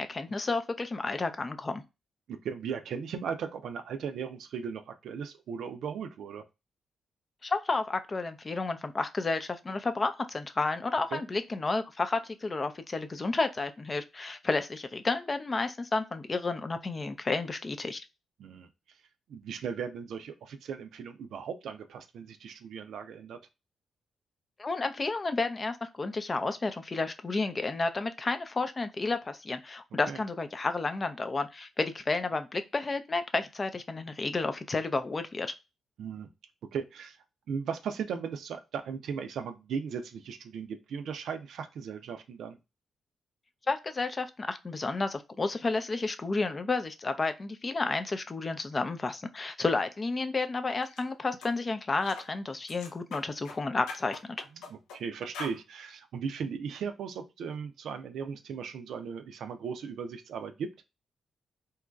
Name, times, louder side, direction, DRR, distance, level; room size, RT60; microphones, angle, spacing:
voice 1, 0.0-1.8 7.4-18.0 24.6-35.5 43.7-54.5, left 3 dB, 40° left, 9 dB, 0.5 m, -31 dB
voice 2, 2.3-6.4 11.1-11.2 18.4-18.7 19.3-23.4 30.1-30.2 36.0-36.3 36.7-37.2 37.5-42.6 54.7-60.7, right 6 dB, 75° right, 8 dB, 0.4 m, -37 dB
sound 1, 50.8-51.0 51.4-51.5 52.0-52.3 52.7-53.6 53.9-55.0 55.3-55.6, left 4 dB, 90° left, 0.5 m, -43 dB
2.9 x 2.4 x 2.3 m, 0.25 s
supercardioid pair, 50°, 0 cm